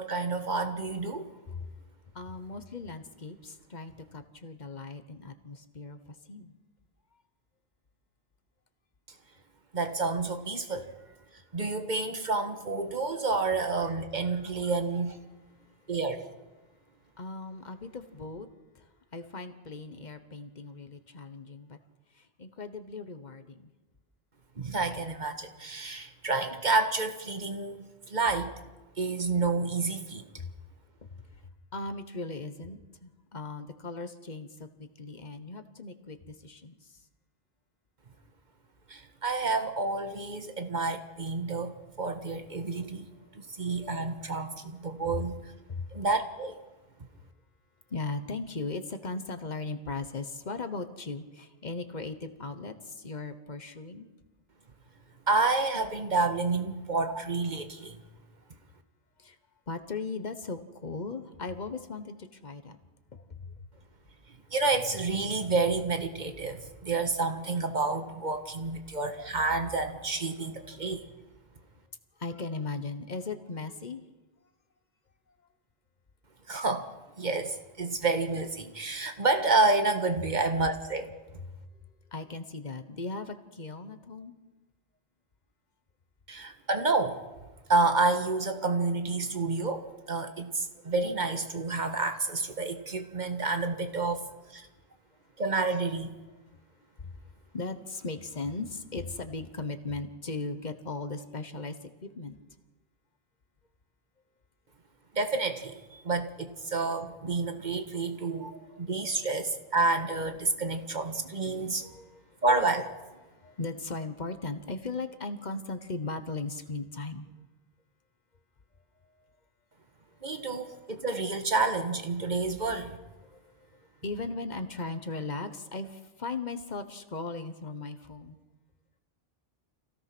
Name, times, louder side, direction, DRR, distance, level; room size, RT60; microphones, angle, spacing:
voice 1, 0.0-1.3 9.7-10.9 11.5-15.2 15.9-16.3 24.6-28.5 29.0-30.2 38.9-45.4 45.9-46.6 55.3-58.0 64.5-71.0 76.5-76.9 77.2-81.1 86.3-87.2 87.7-94.2 94.5-94.7 95.4-96.1 105.1-111.9 112.4-112.9 120.2-123.0, right 3 dB, 45° right, 7 dB, 1.7 m, -29 dB
voice 2, 2.1-6.5 17.2-18.5 18.7-21.8 22.1-23.7 30.4-30.5 31.0-31.1 31.7-37.0 43.2-44.2 45.1-45.2 45.7-45.9 47.9-54.1 59.2-59.4 59.7-62.8 63.1-63.7 70.8-70.9 72.2-74.0 81.4-81.8 82.1-84.4 97.0-97.1 97.5-102.4 108.0-108.1 108.6-108.8 111.8-112.2 113.3-117.3 119.0-119.3 120.1-120.2 122.9-128.4, left 3 dB, 45° left, 9 dB, 1.4 m, -38 dB
27.0 x 16.5 x 6.2 m, 1.2 s
omnidirectional pair, 1.0 m